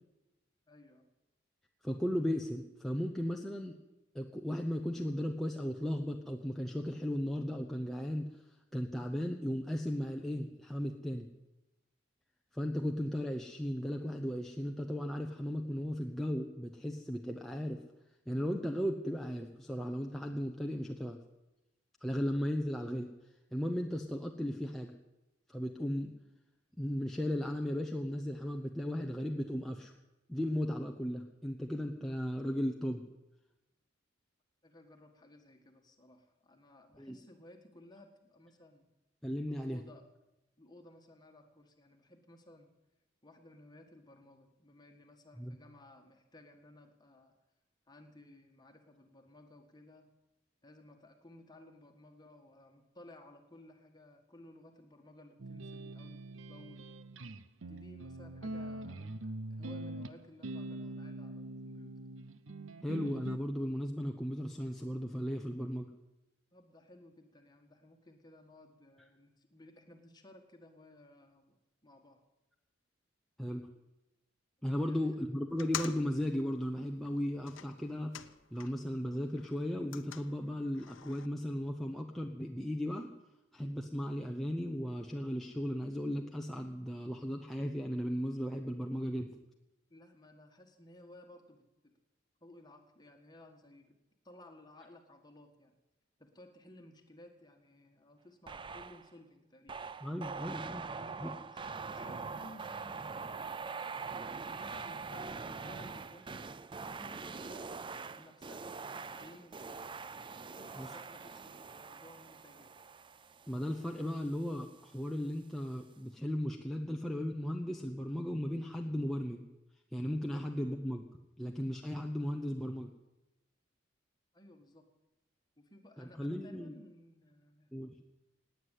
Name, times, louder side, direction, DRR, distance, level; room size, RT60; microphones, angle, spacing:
voice 1, 0.7-1.1 34.6-38.9 39.5-40.1 40.6-42.7 43.2-47.3 47.9-50.1 50.6-56.9 57.6-62.0 66.5-71.6 71.8-72.2 74.8-75.2 89.9-91.9 92.4-94.0 94.2-95.8 96.2-99.8 100.7-104.0 104.5-106.4 106.8-108.7 109.1-109.8 110.5-112.7 120.3-120.4 124.3-124.9 125.6-127.7, left 1 dB, 20° left, 4 dB, 1.7 m, -57 dB
voice 2, 1.8-3.8 4.1-8.3 8.7-11.3 12.5-17.8 18.3-21.2 22.0-23.1 23.5-25.0 25.5-26.1 26.8-29.9 30.3-33.0 37.0-37.2 39.2-39.8 45.4-45.5 62.8-65.9 73.4-73.7 74.6-78.1 78.5-83.1 83.5-89.4 100.0-100.8 101.2-101.3 110.8-110.9 113.5-119.5 119.9-121.0 121.4-122.9 126.0-126.7 127.7-127.9, equal, ahead, 1 dB, 0.8 m, -36 dB
sound 1, 55.4-63.4, right 2 dB, 85° right, 0.8 m, -43 dB
sound 2, 75.5-78.9 79.2-81.3, left 9 dB, 85° left, 0.8 m, -47 dB
sound 3, 98.5-99.1 99.7-114.4, right 4 dB, 25° right, 0.5 m, -43 dB
17.5 x 9.4 x 8.3 m, 0.99 s
head